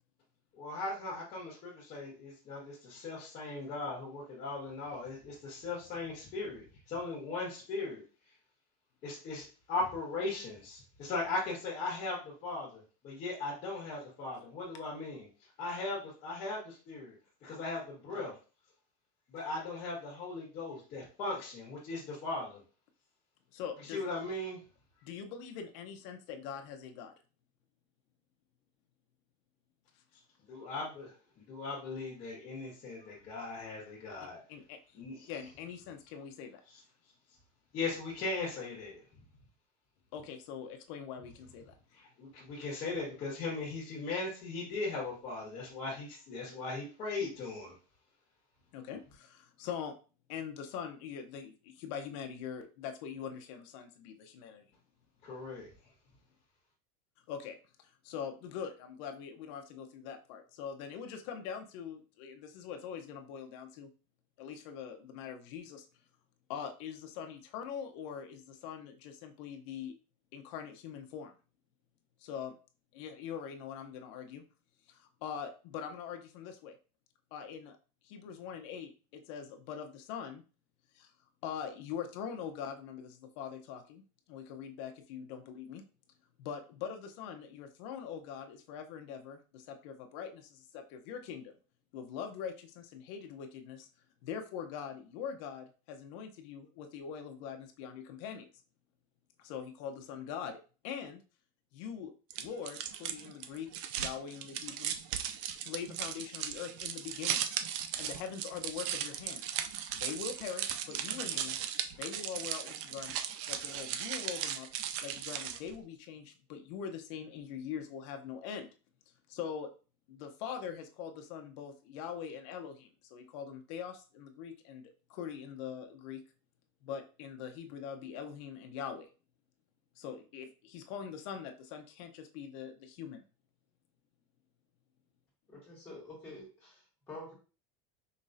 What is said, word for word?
Well, how come, how come the scripture say it's, it's the self-same God who worketh all in all? It's, it's the self-same spirit. It's only one spirit. It's, it's operations. It's like I can say I have the Father, but yet I don't have the Father. What do I mean? I have the, I have the Spirit because I have the breath, but I don't have the Holy Ghost, that function, which is the Father. So, you see does, what I mean? Do you believe in any sense that God has a God? Do I do I believe that in any sense that God has a God? In, in, yeah, in any sense, can we say that? Yes, we can say that. Okay, so explain why we can say that. We can say that because him in his humanity, he did have a Father. That's why he that's why he prayed to him. Okay, so and the Son, you, the by humanity, you're that's what you understand the Son to be, the humanity. Correct. Okay. So, good. I'm glad we, we don't have to go through that part. So, then it would just come down to, this is what it's always going to boil down to, at least for the, the matter of Jesus. Uh, is the Son eternal, or is the Son just simply the incarnate human form? So, yeah, you already know what I'm going to argue. Uh, but I'm going to argue from this way. Uh, in Hebrews one and eight, it says, but of the Son, uh, your throne, O God, remember this is the Father talking, and we can read back if you don't believe me. But but of the Son, your throne, O God, is forever and ever. The scepter of uprightness is the scepter of your kingdom. You have loved righteousness and hated wickedness. Therefore, God, your God, has anointed you with the oil of gladness beyond your companions. So he called the Son God. And you, Lord, including in the Greek, Yahweh in the Hebrew, laid the foundation of the earth in the beginning. And the heavens are the work of your hands. They will perish, but you remain. They will all wear out with the garment. Like the robe, you will roll them up. Like a garment, they will be changed, but you are the same, and your years will have no end. So the Father has called the Son both Yahweh and Elohim. So he called him Theos in the Greek and Kuri in the Greek, but in the Hebrew that would be Elohim and Yahweh. So if he's calling the Son that, the Son can't just be the, the human. Okay, so okay, but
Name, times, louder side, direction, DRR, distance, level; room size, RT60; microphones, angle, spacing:
voice 1, 0.5-8.0 9.0-15.3 15.6-17.1 17.4-18.4 19.3-22.6 23.9-24.6 30.5-34.4 34.9-35.3 37.7-39.0 42.0-47.7 55.2-55.7, left 3 dB, 35° left, -4 dB, 1.6 m, -38 dB
voice 2, 23.5-24.1 25.0-27.1 34.5-34.8 35.3-36.6 40.1-41.7 48.7-50.0 50.3-54.7 57.3-63.9 64.4-65.9 66.5-69.9 70.3-71.3 72.2-72.6 72.9-74.4 74.9-76.8 77.3-77.8 78.0-80.4 80.9-81.1 81.4-84.0 84.3-85.8 86.4-91.5 91.9-93.9 94.2-98.5 99.4-100.6 100.8-101.2 101.7-102.1 102.4-103.7 104.0-104.9 105.6-109.4 109.9-111.6 111.9-113.2 113.5-114.7 115.0-118.7 119.3-119.7 120.1-126.2 126.8-129.1 130.0-133.2, left 7 dB, 55° left, 5 dB, 0.8 m, -43 dB
sound 1, 102.3-115.7, right 9 dB, 50° right, 0.5 m, -37 dB
voice 3, 135.5-137.3, left 1 dB, 10° left, -7 dB, 2.1 m, -48 dB
5.3 x 3.1 x 2.7 m, 0.35 s
cardioid pair, 175°, 18 cm